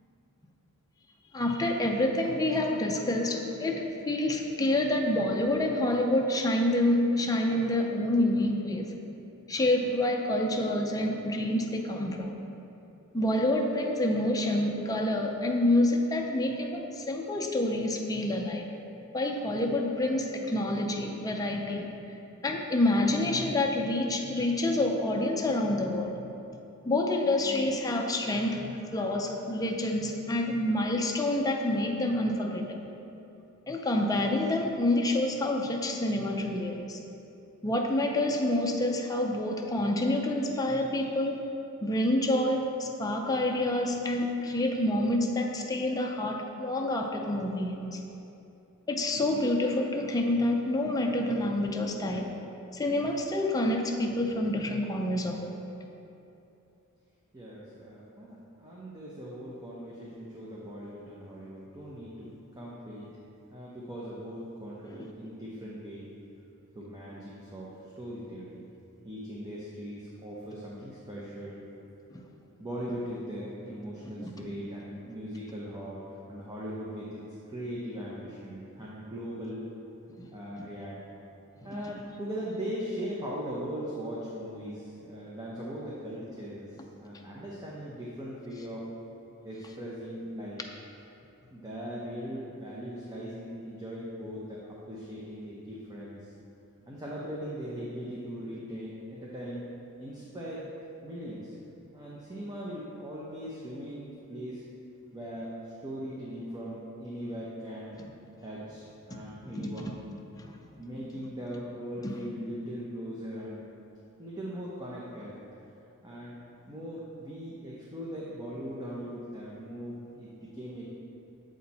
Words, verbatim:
After everything we have discussed, it feels clear that Bollywood and Hollywood shine, them, shine in their own unique ways, shaped by cultures and dreams they come from. Bollywood brings emotion, color, and music that make even simple stories feel alive, while Hollywood brings technology, variety, and imagination that reach, reaches our audience around the world. Both industries have strength, flaws, legends, and milestones that make them unforgettable. And comparing them only shows how rich cinema truly is. What matters most is how both continue to inspire people, bring joy, spark ideas, and create moments that stay in the heart long after the movie ends. It's so beautiful to think that no matter the language or style, cinema still connects people from different corners of the world. Yes, uh, uh, and this uh, whole conversation show the Bollywood and Hollywood don't need to compete uh, because they both contribute in different way to magics of storytelling. Each industries offers something special. Bollywood with the emotional spirit and musical heart, and Hollywood with its creative ambition and global uh, react. Uh, together, they shape how the world's watch movies, uh, learns about the cultures, and understanding different way of expressing life. The real values lies in enjoying both, uh, appreciating the difference, and celebrating their ability to retain, entertain, inspire millions. And cinema will always remain place where storytelling from anywhere can touch uh, anyone, making the world feel little closer and little more connected. And more we explore the Bollywood Hollywood, the more it became a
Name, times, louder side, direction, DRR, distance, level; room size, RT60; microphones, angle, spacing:
voice 1, 1.3-8.8 9.5-12.3 13.1-18.7 19.1-21.9 22.4-26.2 26.9-32.9 33.7-37.0 37.6-41.4 41.8-48.0 48.9-52.3 52.7-55.7 64.9-65.1 72.1-72.2 74.0-74.5 80.2-80.3 80.6-80.7 81.7-82.0 109.5-110.0 110.4-110.5 112.0-112.1, left 1 dB, 15° left, 1 dB, 0.5 m, -28 dB
voice 2, 57.3-63.1 63.5-66.1 66.7-68.6 69.0-71.6 72.6-76.0 76.3-79.6 80.3-81.0 81.6-88.9 89.4-90.6 91.5-96.3 96.9-99.7 100.0-100.7 101.0-101.5 101.9-104.6 105.1-108.0 108.4-109.9 110.8-113.6 114.2-115.4 116.0-116.4 116.7-120.9, equal, 20° right, -6 dB, 0.7 m, -39 dB
7.5 x 4.3 x 4.1 m, 2.8 s
head